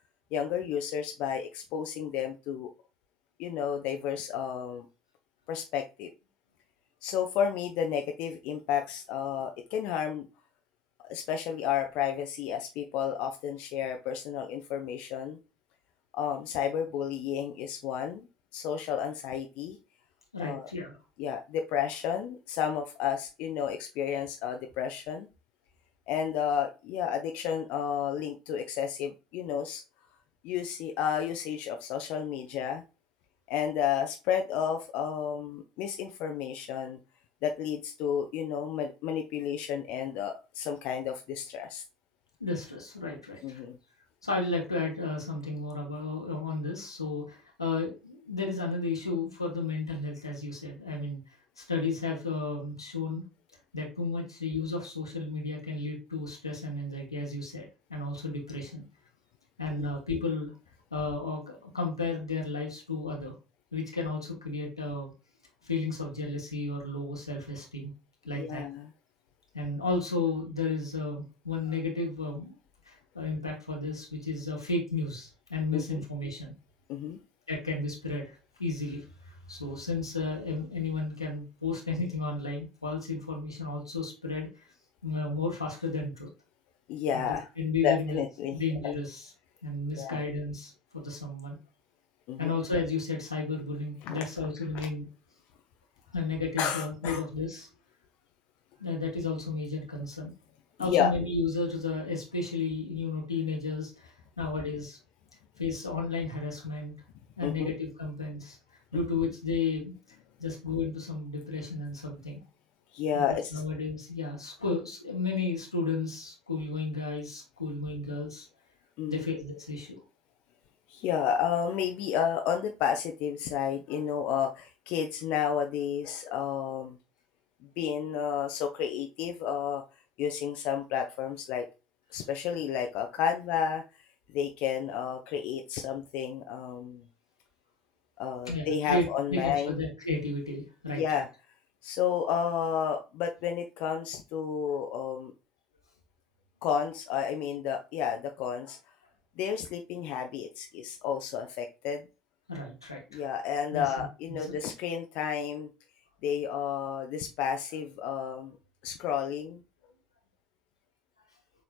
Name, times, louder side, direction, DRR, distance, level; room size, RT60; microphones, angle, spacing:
voice 1, 0.3-2.7 3.4-4.9 5.5-6.1 7.0-10.3 11.0-15.4 16.1-18.3 18.5-19.8 20.4-20.7 21.2-25.3 26.1-29.8 30.4-32.8 33.5-37.0 37.4-41.8 43.4-43.8 68.3-68.9 75.7-76.0 76.9-77.2 86.9-87.5 87.8-88.6 90.0-90.2 92.3-92.5 94.0-94.2 94.6-94.9 96.6-97.2 100.9-101.1 107.4-107.7 112.9-113.6 119.0-119.3 120.9-127.0 127.8-129.8 130.2-131.7 132.1-133.8 134.3-137.0 138.2-139.7 140.9-141.3 141.8-145.3 146.6-148.8 149.4-152.0 153.1-155.7 156.2-158.5 158.8-159.6, left 8 dB, 60° left, 5 dB, 0.5 m, -31 dB
voice 2, 20.3-21.0 42.4-43.6 44.2-51.2 51.6-53.2 53.7-57.6 57.9-58.8 59.6-60.5 60.9-63.3 63.7-65.1 65.6-67.9 68.2-68.6 69.5-72.6 72.9-76.5 77.5-84.6 85.0-86.3 87.1-88.2 88.5-89.3 89.6-91.6 92.4-95.1 96.1-97.7 98.8-100.3 100.8-105.0 105.6-106.9 107.4-108.6 108.9-109.9 110.4-112.4 113.1-118.4 119.1-120.0 138.5-139.0 139.3-141.2 152.5-153.2 153.7-154.1 154.5-154.6, left 3 dB, 90° left, -1 dB, 1.2 m, -33 dB
7.1 x 3.1 x 2.3 m, 0.30 s
figure-of-eight pair, 55°, 3 cm